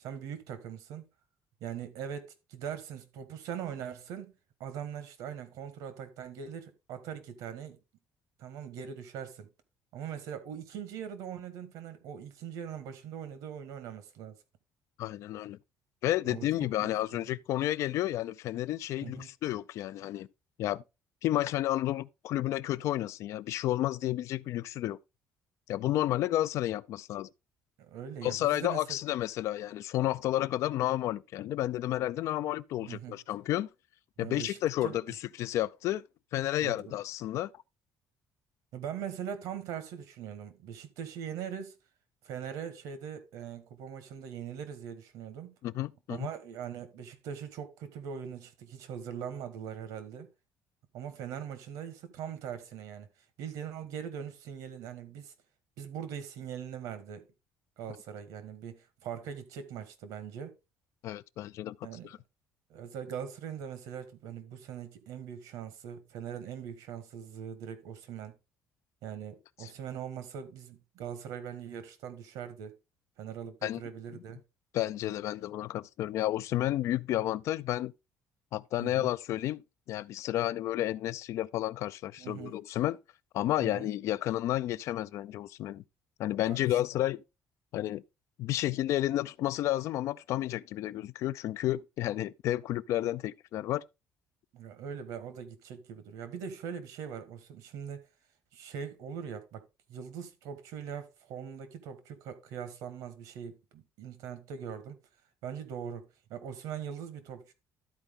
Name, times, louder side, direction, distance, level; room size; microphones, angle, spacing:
voice 1, 0.0-1.0 1.6-4.3 4.6-7.8 8.4-9.5 9.9-14.3 16.3-16.5 16.8-17.2 19.0-19.3 27.8-29.0 32.8-33.2 34.2-35.0 36.6-36.9 38.7-41.7 42.2-45.5 46.1-50.3 50.9-53.1 53.4-55.3 55.8-57.2 57.8-60.5 61.8-62.1 62.7-68.3 69.0-72.8 73.2-74.4 78.8-79.1 82.2-82.5 83.6-83.9 86.4-86.6 94.5-98.1 98.5-99.6 99.9-105.0 105.4-107.5, right 8 dB, 85° right, 1.5 m, -41 dB
voice 2, 15.0-15.6 16.0-20.3 20.6-20.8 21.2-25.0 25.7-27.3 28.2-33.7 34.2-36.0 36.3-37.5 45.6-46.3 61.0-61.8 62.0-62.2 69.6-69.7 73.6-73.8 74.7-77.9 78.5-83.0 83.3-85.8 86.2-87.2 87.7-88.0 88.4-93.8, left 14 dB, 60° left, 0.4 m, -31 dB
12.5 x 4.5 x 3.7 m
cardioid pair, 160°, 6 cm